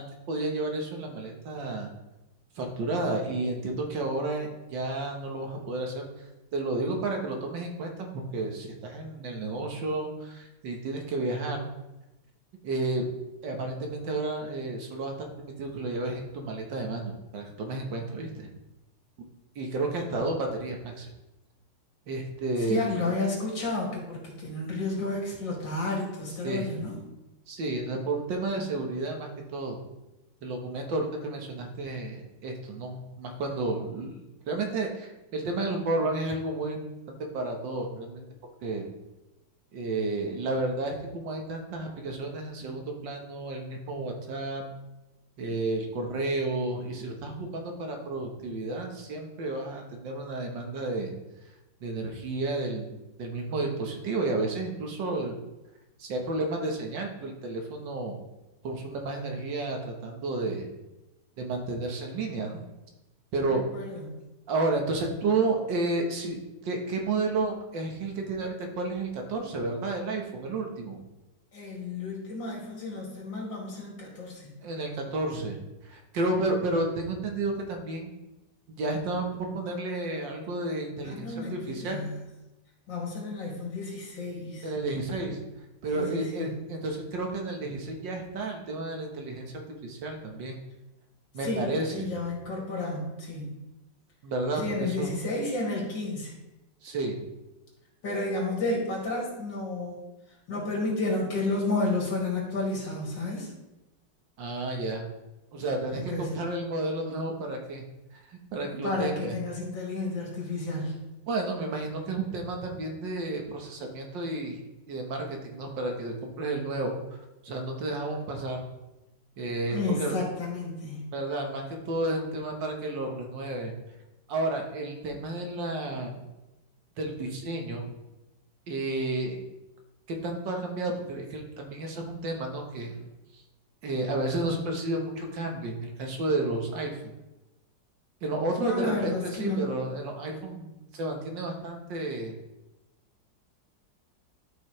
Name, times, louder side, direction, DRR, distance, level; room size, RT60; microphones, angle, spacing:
voice 1, 0.0-1.9 2.6-11.7 12.6-13.0 13.4-18.5 19.6-21.1 22.1-22.9 26.4-26.7 27.5-29.8 30.4-34.2 34.5-38.2 38.6-38.9 39.7-44.6 45.4-51.1 51.8-55.3 56.0-58.2 58.6-60.7 61.4-62.6 63.3-63.6 64.5-66.4 66.6-71.0 74.6-75.6 75.8-78.1 78.7-82.0 84.6-85.4 85.8-90.6 91.3-92.1 94.2-95.2 96.8-97.2 104.4-105.0 105.5-107.8 108.3-109.3 111.3-114.6 114.9-117.0 117.4-118.6 119.4-120.2 121.1-123.7 124.3-126.3 127.0-127.8 128.7-129.4 130.1-133.0 133.3-133.4 133.8-136.9 138.2-142.4, right 2 dB, 85° right, 2 dB, 1.9 m, -31 dB
voice 2, 22.7-27.0 63.5-64.1 71.5-74.5 81.0-82.2 82.9-84.7 85.9-86.5 91.4-93.5 94.6-96.3 98.0-100.0 100.5-103.5 105.9-106.4 108.8-110.9 119.7-121.1 138.6-139.7, left 2 dB, 90° left, -3 dB, 3.0 m, -31 dB
12.5 x 5.5 x 3.2 m, 0.99 s
omnidirectional pair, 1.9 m